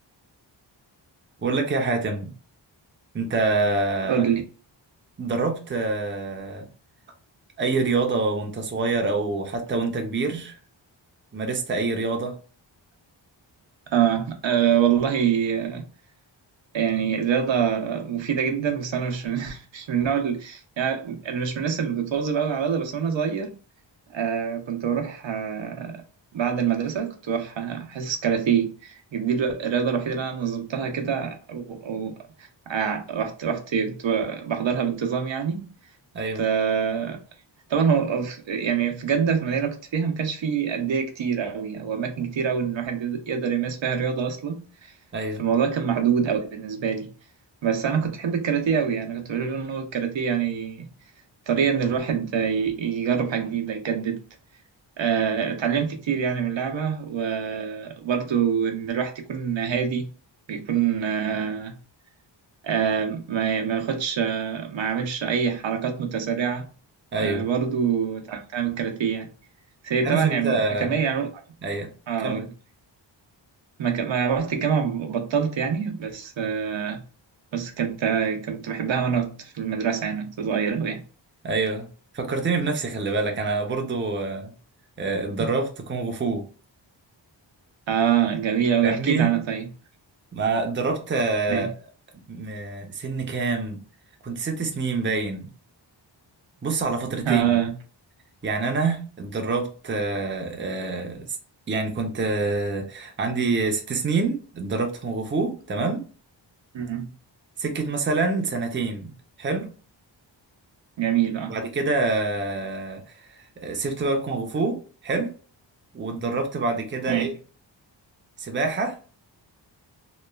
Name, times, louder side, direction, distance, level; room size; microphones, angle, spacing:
voice 1, 1.4-2.3 3.1-4.2 5.2-6.7 7.6-10.5 11.3-12.4 36.1-36.4 45.1-45.4 67.1-67.5 70.0-71.0 71.6-71.9 72.2-72.4 81.4-81.9 82.1-84.5 85.0-86.5 88.8-89.3 90.3-91.7 92.3-93.8 94.2-95.5 96.6-97.4 98.4-101.2 101.7-106.0 107.6-109.1 109.4-109.7 111.5-115.3 115.9-117.3 118.4-119.0, right 3 dB, 25° right, 0.5 m, -26 dB
voice 2, 4.1-4.4 13.9-15.8 16.7-23.5 24.1-26.0 26.3-35.7 36.3-37.2 37.7-44.9 45.4-47.1 47.6-50.9 51.5-54.2 55.0-60.1 60.5-61.8 62.6-66.6 67.2-69.3 69.8-71.4 72.1-72.5 73.8-77.0 77.5-81.0 85.4-85.5 87.9-89.7 91.5-91.7 97.2-97.7 106.7-107.1 111.0-111.6 117.1-117.3, right 7 dB, 75° right, 0.7 m, -25 dB
3.0 x 2.3 x 2.2 m
wide cardioid pair, 140°, 46 cm